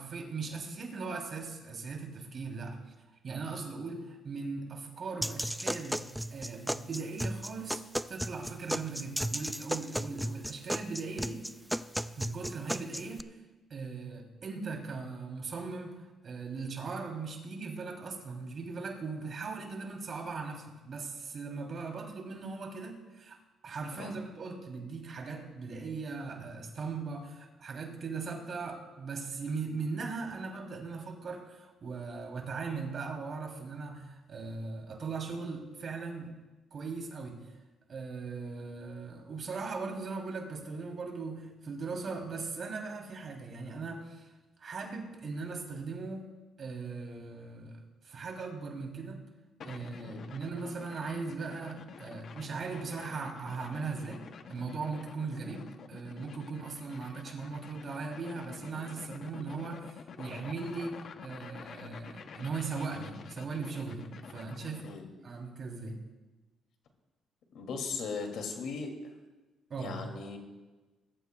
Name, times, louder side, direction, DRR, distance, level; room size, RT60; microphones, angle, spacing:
voice 1, 0.0-2.9 3.2-7.8 8.1-11.5 12.2-13.4 13.7-23.4 23.6-36.3 36.7-37.5 37.9-44.3 44.6-46.3 46.6-49.3 49.6-66.1 69.7-70.1, right 4 dB, 50° right, 1 dB, 3.1 m, -39 dB
sound 1, 5.2-13.2, equal, 5° right, 0.4 m, -35 dB
sound 2, 49.6-65.0, left 6 dB, 60° left, 0.8 m, -49 dB
voice 2, 67.5-68.9 69.7-70.4, left 5 dB, 75° left, 3 dB, 2.5 m, -38 dB
21.5 x 14.0 x 2.3 m, 1.2 s
cardioid pair, 90°, 0 cm